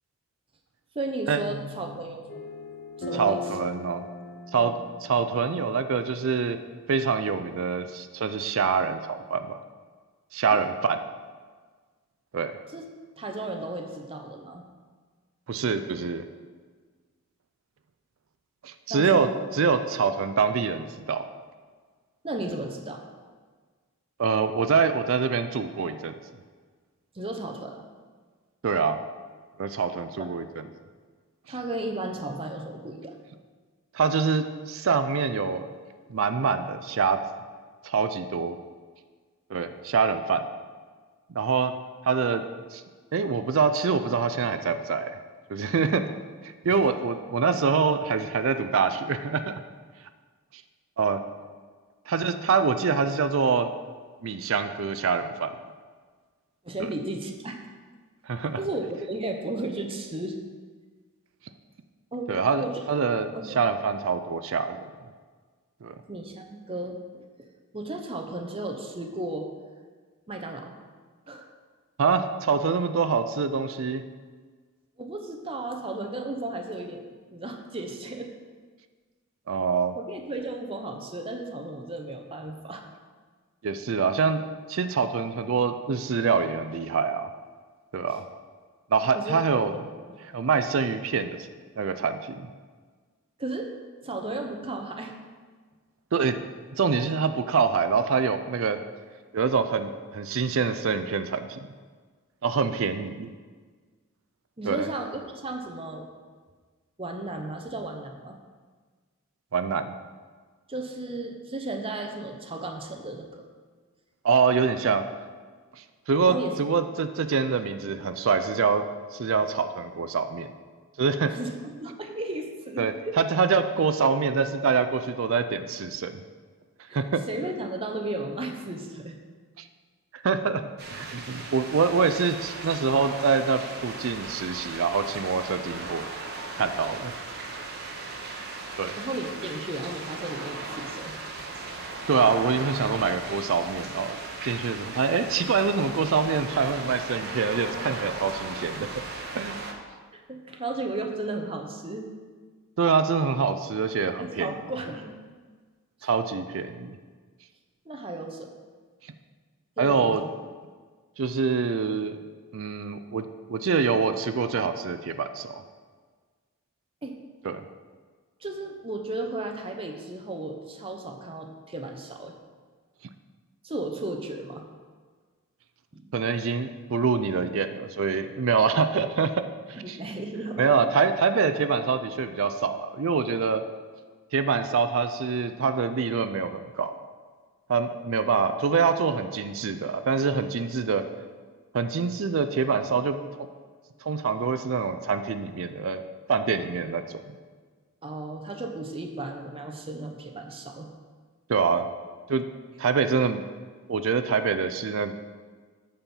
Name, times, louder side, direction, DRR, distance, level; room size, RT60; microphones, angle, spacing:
voice 1, 0.9-2.2 3.1-3.4 4.6-4.7 10.5-10.7 12.7-12.9 13.2-14.6 18.9-19.4 22.2-23.0 27.1-27.8 30.2-30.3 31.5-33.2 56.6-57.6 58.6-60.4 62.1-62.3 62.6-62.8 63.3-63.6 66.1-67.2 67.7-69.5 70.3-70.7 71.3-71.4 75.0-77.0 77.3-78.3 79.9-82.8 89.1-89.8 90.1-90.2 93.4-93.7 94.0-95.1 104.6-106.1 107.0-108.4 110.7-113.4 116.3-116.5 121.3-123.2 126.9-129.2 139.0-141.2 150.1-152.1 154.2-155.1 156.0-156.1 157.9-158.5 159.8-160.3 167.0-167.2 168.4-172.3 173.6-174.7 175.9-176.1 179.8-180.7 198.0-200.9, right 2 dB, 25° right, 3 dB, 0.8 m, -34 dB
sound 1, 2.3-6.7, left 3 dB, 45° left, 0.8 m, -39 dB
voice 2, 3.1-4.0 4.5-4.8 5.0-6.6 6.9-9.6 10.3-11.0 12.3-12.5 15.5-16.3 18.6-21.3 24.2-26.1 28.6-29.0 29.6-30.6 33.9-35.7 36.1-37.2 37.8-38.6 39.5-40.4 41.3-41.7 42.0-42.4 42.7-42.8 43.1-45.1 45.5-46.1 46.4-49.5 51.0-51.2 52.1-53.7 54.2-55.5 56.8-56.9 58.3-58.6 62.3-64.8 65.8-65.9 72.0-74.0 79.5-80.0 83.6-84.4 84.7-87.3 87.9-88.2 88.9-89.7 90.3-91.4 91.8-92.5 96.1-96.4 96.8-98.8 99.3-101.7 102.4-103.3 104.7-104.9 109.5-109.9 114.2-115.0 116.1-118.9 119.1-120.5 121.0-121.3 122.8-126.2 126.9-127.2 129.6-129.7 130.1-130.6 130.9-136.1 136.6-137.1 138.8-139.0 142.1-144.2 144.4-148.9 149.3-149.6 152.8-154.5 156.0-157.0 159.8-160.2 161.2-162.2 162.5-165.6 167.4-167.6 176.1-179.4 179.7-180.0 180.6-183.6 184.3-186.9 187.7-191.0 191.7-193.2 194.0-196.0 196.3-197.2 201.5-201.8 202.3-202.4 202.8-203.4 203.9-205.1, right 5 dB, 70° right, 10 dB, 0.4 m, -25 dB
sound 2, 130.8-149.7, right 3 dB, 50° right, 1.0 m, -37 dB
8.9 x 4.4 x 7.1 m, 1.5 s
head